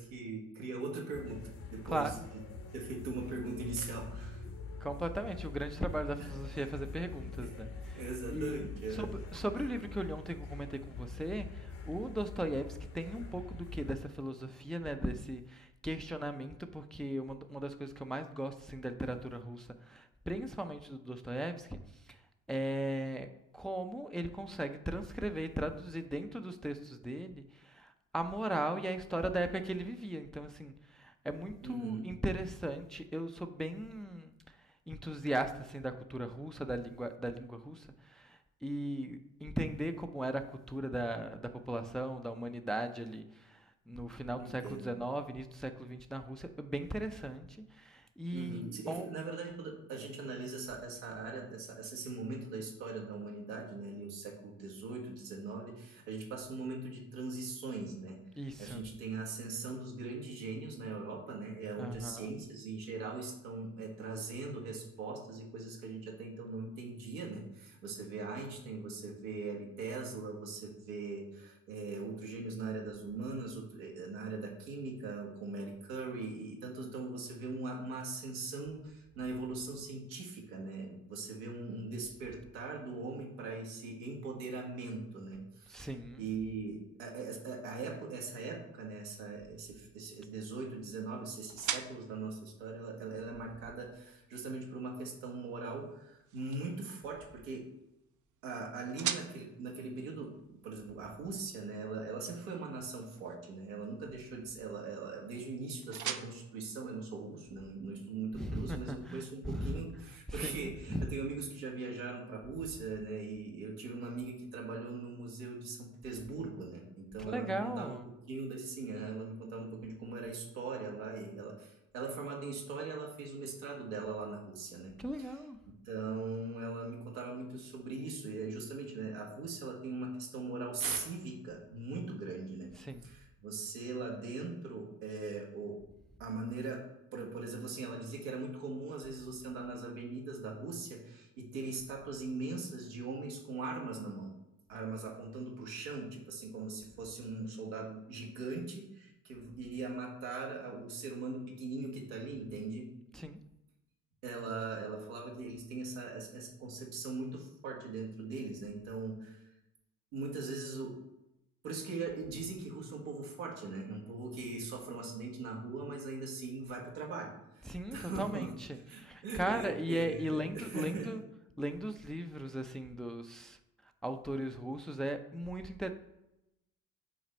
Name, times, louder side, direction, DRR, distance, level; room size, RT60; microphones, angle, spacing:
voice 1, 0.0-1.4 1.7-2.1 2.7-4.5 6.2-6.3 7.4-7.5 7.9-9.1 31.6-32.1 44.4-45.0 48.3-58.2 58.6-85.9 86.2-97.7 98.4-118.0 118.3-125.4 125.8-132.7 133.0-135.8 136.2-136.9 137.1-144.3 144.7-152.9 154.2-159.5 160.1-161.0 161.6-168.5 168.9-171.1, right 3 dB, 80° right, -1 dB, 1.6 m, -41 dB
sound 1, 1.1-13.9, left 3 dB, 60° left, 1.2 m, -45 dB
voice 2, 1.9-2.2 4.8-8.0 8.3-8.6 8.9-21.8 22.1-22.2 22.5-34.6 34.9-49.1 58.4-58.8 61.8-62.3 85.7-86.3 108.3-109.8 110.3-111.1 117.2-118.0 125.0-125.6 132.8-133.1 153.1-153.4 167.7-171.2 171.6-173.6 174.0-175.9, right 1 dB, ahead, 6 dB, 0.5 m, -38 dB
sound 2, 88.9-107.8, right 9 dB, 50° right, 0.7 m, -46 dB
6.2 x 4.0 x 4.3 m, 0.89 s
hypercardioid pair, 55°, 40 cm